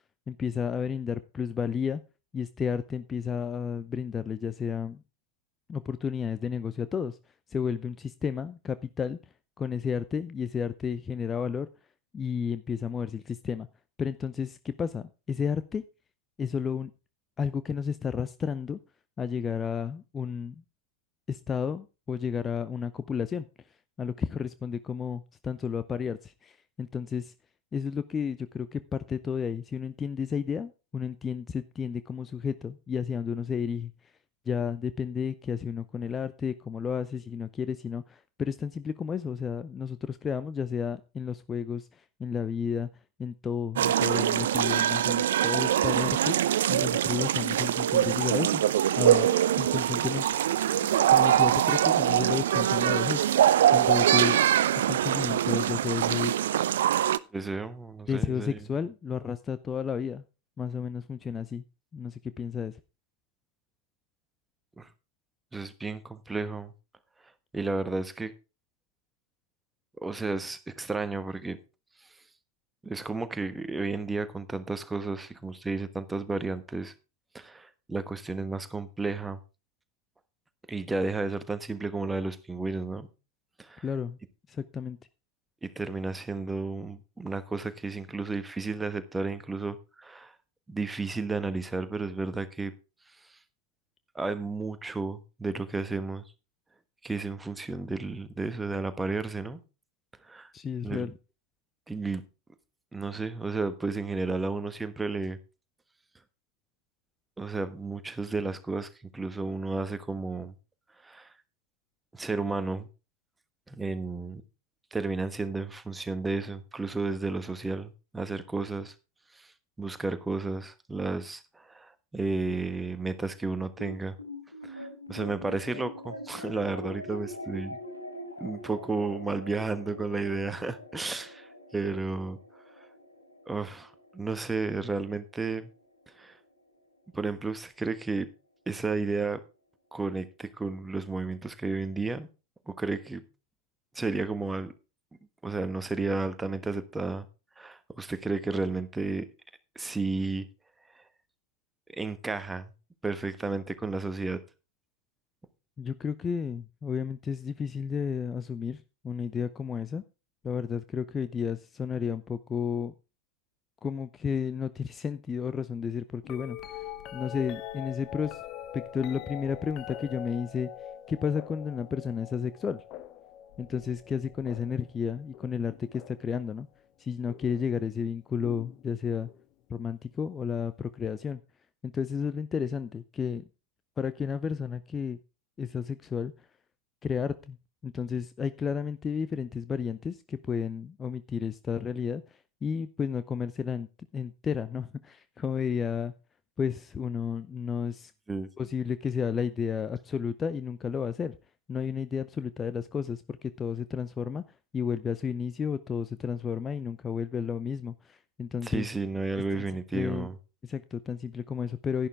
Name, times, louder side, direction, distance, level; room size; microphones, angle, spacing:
voice 1, 0.3-2.0 2.3-5.0 5.7-7.2 7.5-9.2 9.6-11.7 12.1-13.7 14.0-15.8 16.4-16.9 17.4-18.8 19.2-20.6 21.3-23.4 24.0-27.3 27.7-33.9 34.5-42.9 43.2-48.6 49.0-50.3 51.1-54.4 54.9-56.3 58.1-60.2 60.6-61.6 61.9-62.8 83.8-84.2 84.5-85.0 100.5-101.1 155.8-160.0 160.4-162.9 163.8-166.8 167.1-168.4 168.7-172.8 173.6-176.7 177.0-179.3 179.7-181.4 181.8-183.4 184.0-185.2 185.6-186.3 187.0-187.6 187.8-193.9 194.1-196.1 196.6-198.1 198.6-201.4 201.7-204.4 204.7-208.9 209.5-209.6 209.9-210.3 210.6-212.1, left 7 dB, 20° left, 0.6 m, -32 dB
sound 1, 43.8-57.2, right 11 dB, 60° right, 0.5 m, -23 dB
voice 2, 57.3-58.6 64.8-64.9 65.5-66.7 67.5-68.3 70.0-71.6 72.8-76.9 77.3-79.4 80.7-83.1 83.6-83.8 85.6-90.3 90.7-92.7 94.1-96.2 97.0-99.6 100.3-100.5 100.8-101.1 101.9-102.2 102.9-105.4 107.4-110.5 111.0-111.3 112.1-112.9 113.7-114.4 114.9-118.9 119.3-119.5 119.8-124.1 124.6-127.8 128.4-132.4 133.5-135.7 136.2-136.4 137.1-138.3 138.7-139.4 139.9-142.3 142.7-143.2 143.9-144.7 145.4-147.3 147.6-149.3 149.7-150.4 151.9-152.7 153.0-154.4 198.3-198.5 208.6-210.3, right 3 dB, 10° right, 1.3 m, -32 dB
sound 2, 123.8-136.4, equal, 85° left, 2.7 m, -43 dB
sound 3, 166.2-176.4 177.3-177.7 178.4-179.4 181.2-181.3, left 11 dB, 35° left, 1.0 m, -43 dB
11.5 x 11.0 x 3.5 m
figure-of-eight pair, 90°, 0 cm